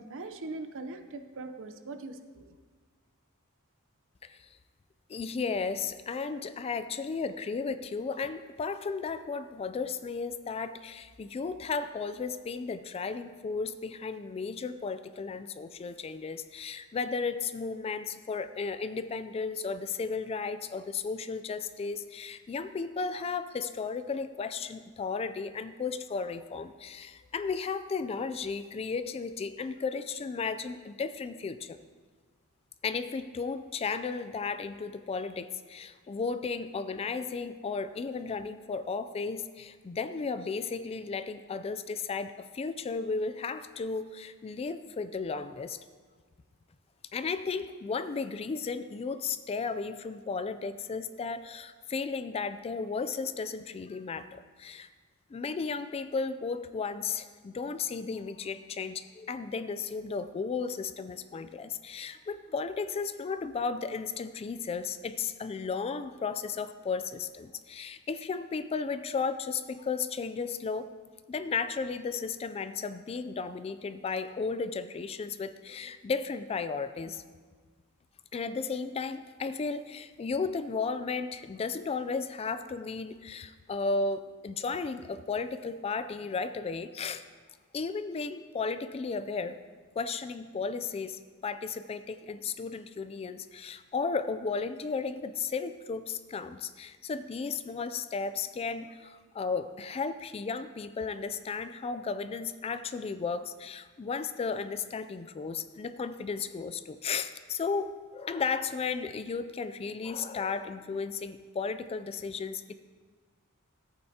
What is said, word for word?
Passion and collective purpose. What do you say? Yes, and I actually agree with you. And apart from that, what bothers me is that youth have always been the driving force behind major political and social changes, whether it's movements for uh, independence or the civil rights or the social justice. Young people have historically questioned authority and pushed for reform. And we have the energy, creativity, and courage to imagine a different future. And if we don't channel that into the politics, voting, organizing, or even running for office, then we are basically letting others decide a future we will have to live with the longest. And I think one big reason youth stay away from politics is the feeling that their voices doesn't really matter. Many young people vote once, don't see the immediate change, and then assume the whole system is pointless. But politics is not about the instant results, it's a long process of persistence. If young people withdraw just because change is slow, then naturally the system ends up being dominated by older generations with different priorities. And at the same time, I feel youth involvement doesn't always have to mean uh, joining a political party right away. Even being politically aware, questioning policies, participating in student unions, or volunteering with civic groups counts. So these small steps can uh, help young people understand how governance actually works. Once the understanding grows and the confidence grows too. So, and that's when youth can really start influencing political decisions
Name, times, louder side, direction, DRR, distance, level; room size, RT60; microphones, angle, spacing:
voice 1, 0.0-2.5, right 3 dB, 60° right, 7 dB, 0.7 m, -41 dB
voice 2, 5.1-31.8 32.8-45.8 47.1-54.9 55.3-70.9 71.3-77.2 78.3-87.2 87.7-89.6 90.0-112.7, left 5 dB, 25° left, 12 dB, 0.3 m, -34 dB
14.0 x 8.7 x 2.8 m, 1.5 s
head